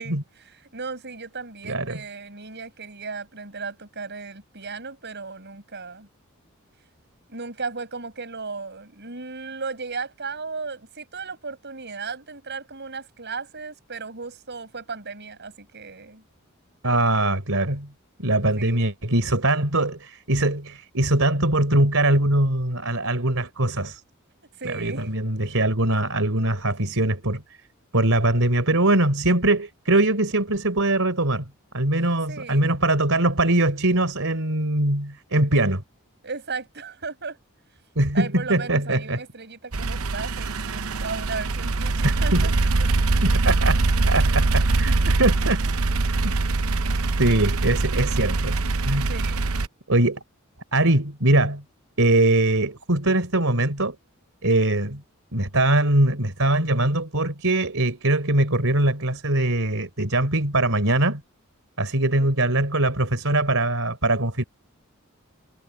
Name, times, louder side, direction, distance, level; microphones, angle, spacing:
voice 1, 0.0-6.1 7.3-16.2 18.6-18.8 24.6-25.1 32.3-32.7 36.2-37.4 38.1-43.1 45.0-45.2 49.1-49.5 62.1-62.3, right 4 dB, 55° right, 7.8 m, -35 dB
voice 2, 1.6-2.0 16.8-17.9 18.2-24.0 24.6-27.4 27.9-31.4 31.7-35.8 38.0-39.2 42.0-42.5 43.2-43.8 44.0-45.6 46.1-46.3 47.2-48.6 48.8-49.1 49.9-50.2 50.7-51.6 52.0-54.0 54.4-55.0 55.3-61.2 61.8-64.4, right 2 dB, 70° right, 4.0 m, -22 dB
sound 1, 39.7-49.7, right 3 dB, 85° right, 0.9 m, -23 dB
head